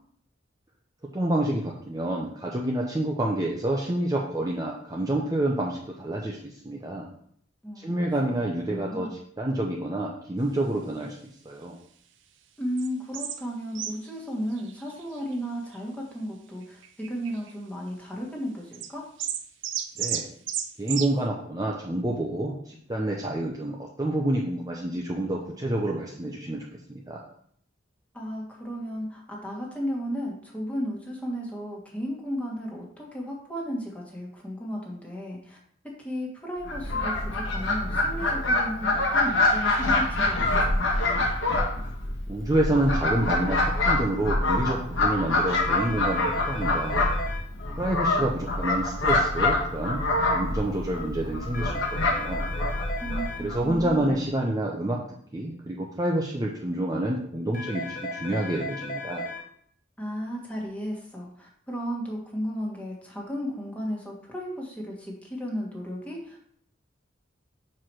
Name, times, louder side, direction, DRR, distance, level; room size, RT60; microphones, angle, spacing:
voice 1, 1.1-7.1 7.8-9.1 9.4-11.2 11.5-11.8 20.0-20.2 20.8-26.6 26.9-27.2 42.3-47.0 47.8-52.5 53.4-55.0 55.3-59.2, right 1 dB, 20° right, -2 dB, 0.7 m, -28 dB
voice 2, 7.6-8.0 8.7-9.2 12.6-19.0 28.1-35.6 36.0-41.3 53.0-54.2 60.0-66.5, equal, 5° left, -3 dB, 1.5 m, -34 dB
sound 1, 12.8-12.9 13.1-13.4 13.7-14.1 14.5-15.3 15.7-15.8 16.8-17.5 18.7-18.9 19.2-21.1, right 9 dB, 70° right, 0.6 m, -32 dB
Fowl, 36.6-53.9, left 2 dB, 75° left, 1.5 m, -26 dB
sound 2, 45.5-47.4 51.5-53.4 57.5-59.4, left 1 dB, 50° left, 1.6 m, -35 dB
5.8 x 4.8 x 4.6 m, 0.63 s
head